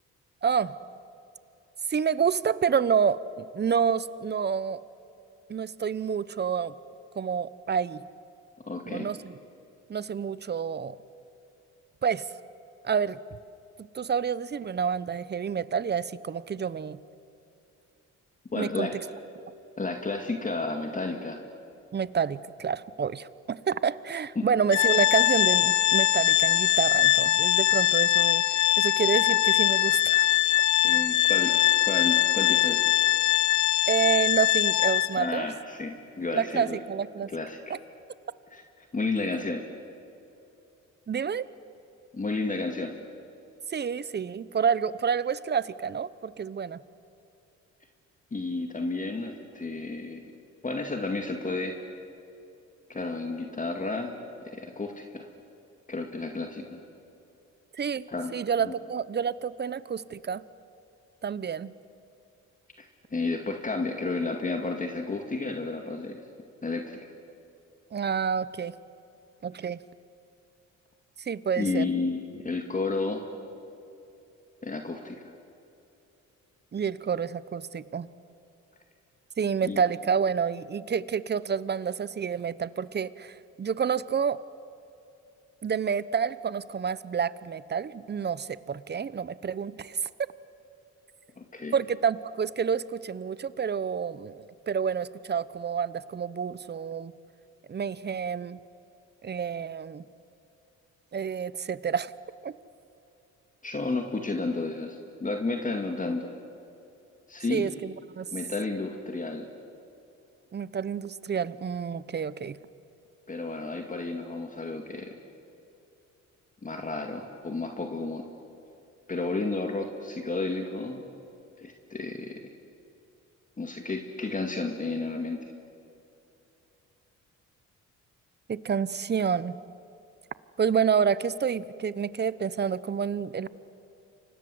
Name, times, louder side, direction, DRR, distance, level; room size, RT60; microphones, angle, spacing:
voice 1, 0.4-0.8 1.9-4.8 5.5-6.7 7.2-8.0 8.9-9.2 9.9-11.0 12.0-12.3 12.8-13.2 13.9-17.0 18.6-18.9 21.9-30.3 33.9-35.5 36.3-37.3 37.7-37.8 41.1-41.4 43.7-46.8 57.8-58.1 58.3-60.4 61.2-61.7 67.9-68.7 69.4-69.8 71.2-71.8 76.7-78.1 79.4-84.4 85.6-90.0 91.7-97.1 97.7-98.6 99.2-100.0 101.1-102.1 102.4-102.5 107.5-108.3 110.5-112.6 128.5-129.6 130.6-133.5, right 7 dB, 35° right, 17 dB, 0.9 m, -28 dB
voice 2, 8.7-9.1 18.5-18.9 19.8-21.4 24.4-24.5 30.8-31.5 31.9-32.8 35.1-36.8 37.3-37.7 38.5-38.6 38.9-39.6 42.1-42.9 48.3-50.2 50.6-51.7 52.9-55.3 55.9-56.8 58.1-58.3 58.6-58.7 62.8-66.2 66.6-67.1 71.6-73.2 74.6-75.3 79.7-79.8 91.4-91.7 103.6-106.3 107.3-107.7 108.3-109.4 113.3-115.1 116.6-118.2 119.1-121.0 121.6-122.4 123.6-125.4, left 3 dB, 25° left, 4 dB, 2.3 m, -32 dB
Organ, 24.7-35.4, left 14 dB, 65° left, 0.8 m, -22 dB
29.5 x 25.0 x 8.0 m, 2.8 s
cardioid pair, 90°, 30 cm